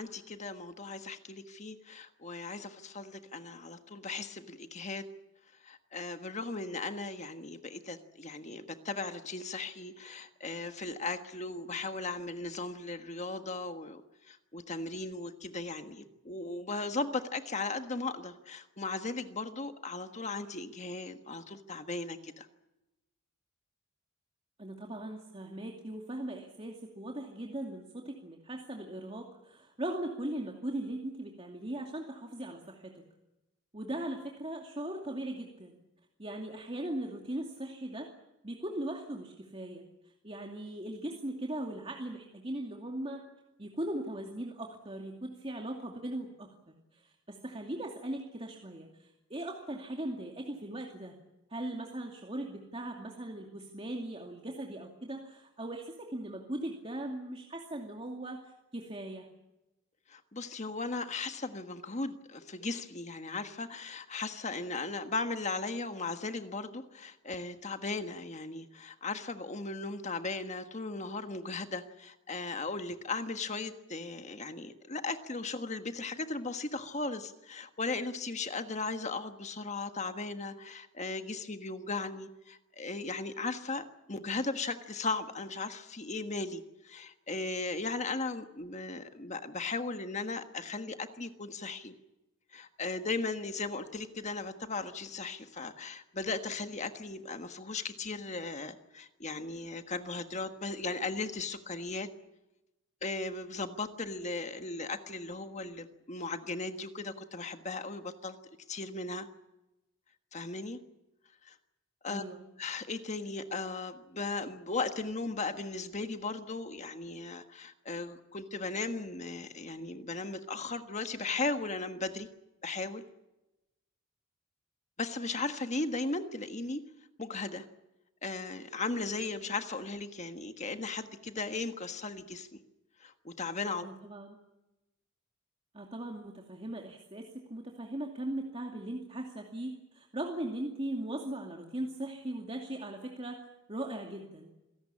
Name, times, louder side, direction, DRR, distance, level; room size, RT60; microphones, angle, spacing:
voice 1, 0.0-5.1 5.6-14.0 14.3-22.5 60.1-91.9 92.5-102.1 103.0-108.3 108.7-109.3 110.3-110.8 111.4-111.6 112.0-112.2 112.6-122.3 122.6-123.0 125.0-126.8 127.2-127.7 128.2-132.6 133.0-133.9, left 3 dB, 35° left, 8 dB, 1.5 m, -37 dB
voice 2, 24.6-33.0 33.7-35.8 36.2-38.1 38.4-39.9 40.2-43.2 43.6-51.2 51.5-59.3 112.1-112.5 133.8-134.4 135.7-143.4 143.7-144.5, right 1 dB, 25° right, 1 dB, 2.5 m, -39 dB
26.5 x 17.5 x 8.6 m, 0.98 s
head